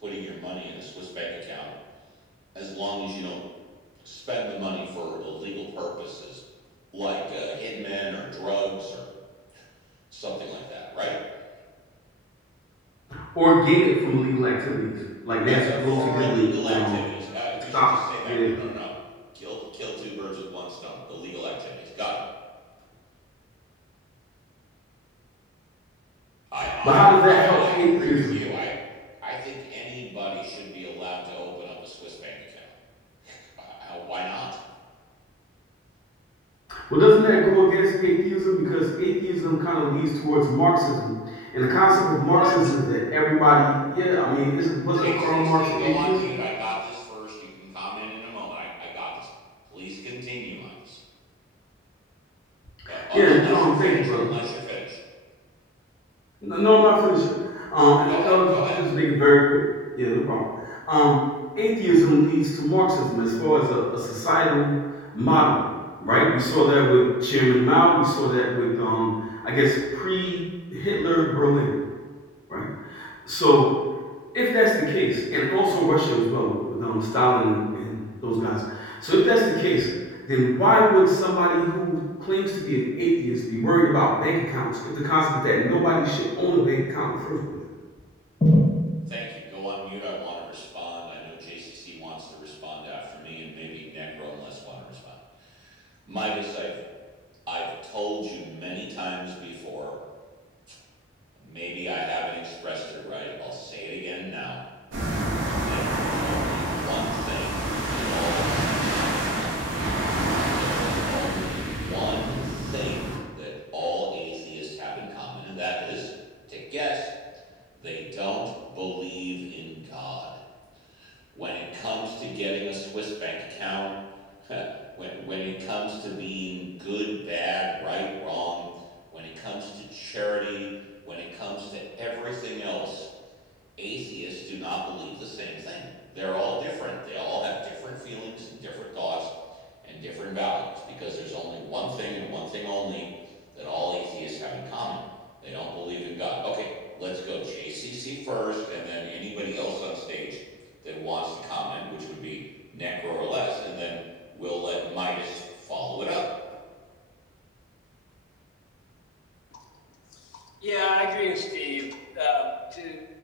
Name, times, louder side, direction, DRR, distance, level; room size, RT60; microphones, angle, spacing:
voice 1, 0.0-1.7 2.5-3.4 4.0-6.4 6.9-9.1 9.5-9.6 10.1-11.2 15.5-18.9 19.3-22.2 26.5-28.8 29.2-32.6 33.2-34.6 45.0-49.3 49.7-51.0 52.9-55.0 58.0-58.8 89.1-95.7 96.1-96.8 97.5-100.0 100.7-100.8 101.4-104.6 105.7-107.6 107.9-109.5 110.5-116.1 116.5-117.1 117.8-120.3 120.9-123.9 124.4-124.7 124.9-128.7 129.1-130.7 131.0-133.1 133.8-143.1 143.6-145.0 145.4-146.7 146.9-150.4 150.8-152.4 152.7-154.0 154.3-156.3, right 1 dB, 25° right, -9 dB, 0.7 m, -33 dB
voice 2, 13.1-17.0 17.7-17.9 18.2-18.5 26.8-28.3 36.9-46.2 52.9-54.2 56.4-58.5 58.8-59.7 60.0-61.2 61.6-64.8 65.1-65.6 66.0-70.4 70.7-71.7 72.5-73.7 74.3-79.9 80.3-87.6 88.4-88.6, equal, 25° left, -7 dB, 0.8 m, -21 dB
voice 3, 42.3-42.8 44.9-45.2 159.5-159.6 160.1-163.0, left 3 dB, 85° left, 4 dB, 0.3 m, -27 dB
sound 1, 104.9-113.2, right 1 dB, 90° right, 0.5 m, -27 dB
2.9 x 2.1 x 2.6 m, 1.5 s
head